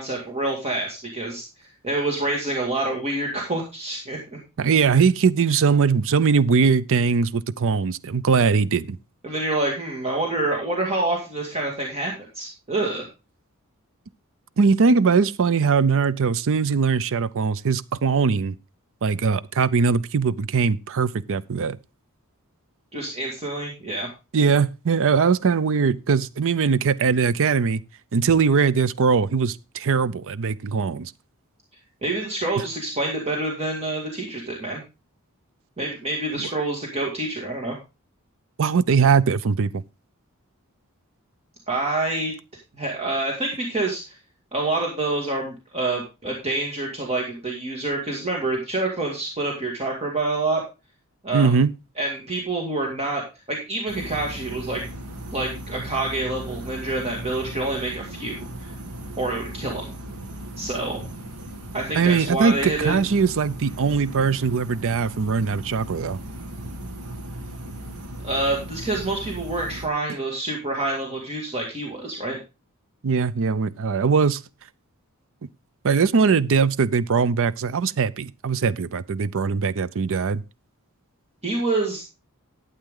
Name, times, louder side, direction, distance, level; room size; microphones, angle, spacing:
voice 1, 0.0-4.2 9.2-13.1 22.9-24.1 32.0-34.8 35.8-37.8 41.7-42.3 42.7-44.2 44.5-50.6 51.2-51.6 52.0-53.2 53.5-54.8 55.3-58.7 59.2-59.9 60.6-61.0 61.7-62.9 68.2-72.4 81.4-82.0, right 2 dB, 30° right, 2.1 m, -27 dB
voice 2, 4.6-9.0 14.6-18.6 19.0-21.8 24.3-27.8 28.1-31.1 36.4-36.5 38.6-39.8 51.3-51.7 61.9-66.2 73.0-74.4 75.8-80.4, right 5 dB, 60° right, 0.5 m, -21 dB
sound 1, 53.9-69.9, right 1 dB, 80° right, 1.9 m, -37 dB
12.0 x 8.2 x 3.7 m
head